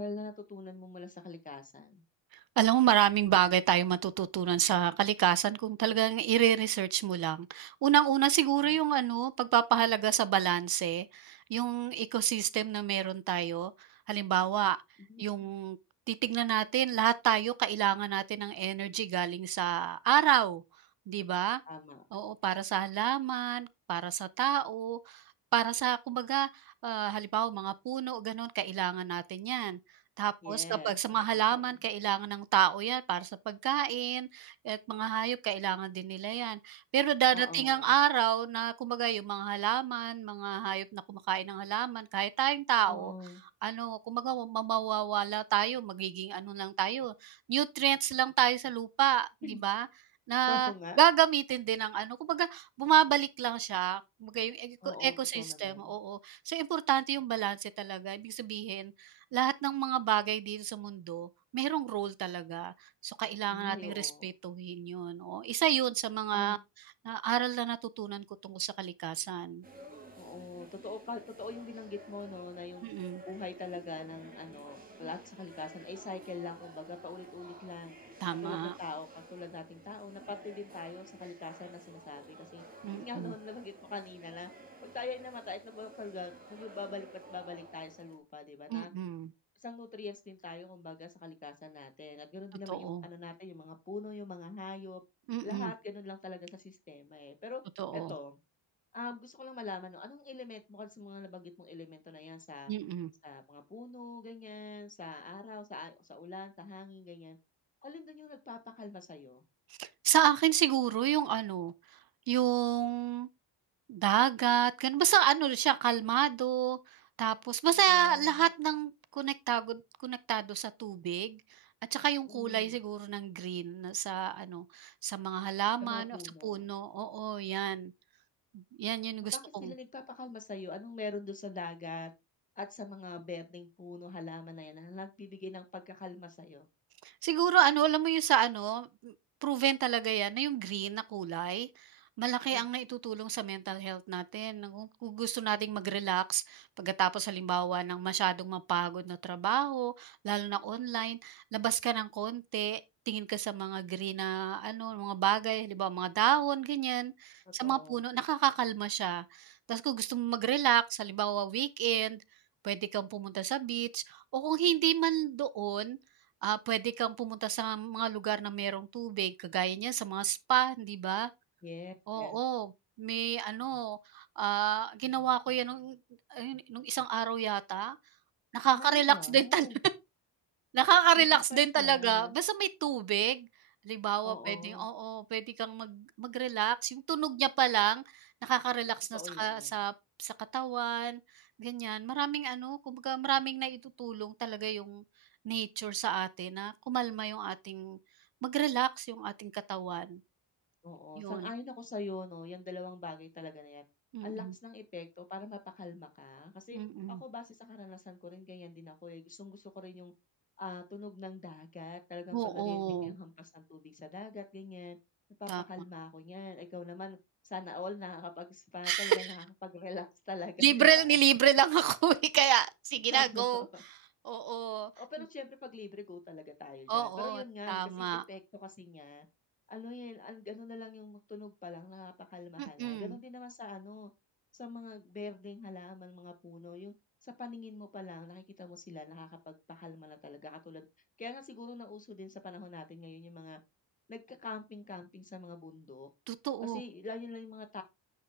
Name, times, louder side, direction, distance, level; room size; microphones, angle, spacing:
voice 1, 0.0-2.0 8.6-8.7 15.1-15.5 21.7-22.0 30.4-31.3 31.5-31.7 37.3-37.9 42.9-43.4 49.4-49.6 50.5-51.0 54.8-55.9 63.5-64.3 66.3-66.6 70.2-72.8 73.3-77.9 78.4-82.6 82.9-84.5 84.8-88.9 89.6-95.0 95.4-97.6 97.9-98.4 98.9-102.7 103.2-107.4 107.8-109.4 117.9-118.4 122.3-122.8 125.8-126.7 129.3-132.1 132.6-136.7 142.5-142.6 157.6-158.0 171.6-172.4 178.7-179.8 181.2-181.3 181.5-182.3 184.2-184.9 189.1-189.8 200.8-203.8 204.2-206.8 207.1-210.1 210.6-215.0 215.4-217.2 217.4-221.2 223.1-223.8 225.0-229.3 229.7-234.1 234.5-236.9 237.2-240.9 241.2-243.6 244.1-246.1 246.6-247.8, left 3 dB, 20° left, 1.1 m, -44 dB
voice 2, 2.3-14.8 15.2-15.8 16.1-20.6 21.1-21.6 22.1-25.2 25.5-29.8 30.2-43.1 43.6-49.9 50.3-50.7 51.0-62.7 63.0-66.6 67.0-69.6 72.8-73.2 78.2-78.7 82.8-83.3 88.7-89.3 92.7-93.0 95.3-95.7 97.8-98.1 102.7-103.1 109.8-111.7 112.3-113.3 113.9-116.8 117.2-121.4 121.9-126.2 126.4-127.9 128.5-129.4 129.6-129.7 137.2-139.1 139.4-152.8 153.1-162.2 162.6-166.0 166.4-171.3 172.1-172.7 173.0-176.0 176.3-178.0 178.5-179.7 180.7-183.5 183.9-189.9 190.2-191.2 191.6-195.0 195.4-198.0 198.4-200.2 201.2-201.5 204.1-204.5 206.7-207.2 212.3-213.1 215.5-215.6 218.9-219.4 220.6-223.6 224.2-224.9 226.9-228.2 232.6-233.2 246.3-246.8, right 12 dB, 55° right, 0.5 m, -30 dB
sound 1, 69.6-88.2, right 2 dB, 20° right, 1.7 m, -52 dB
9.7 x 5.5 x 3.4 m
wide cardioid pair, 175°, 43 cm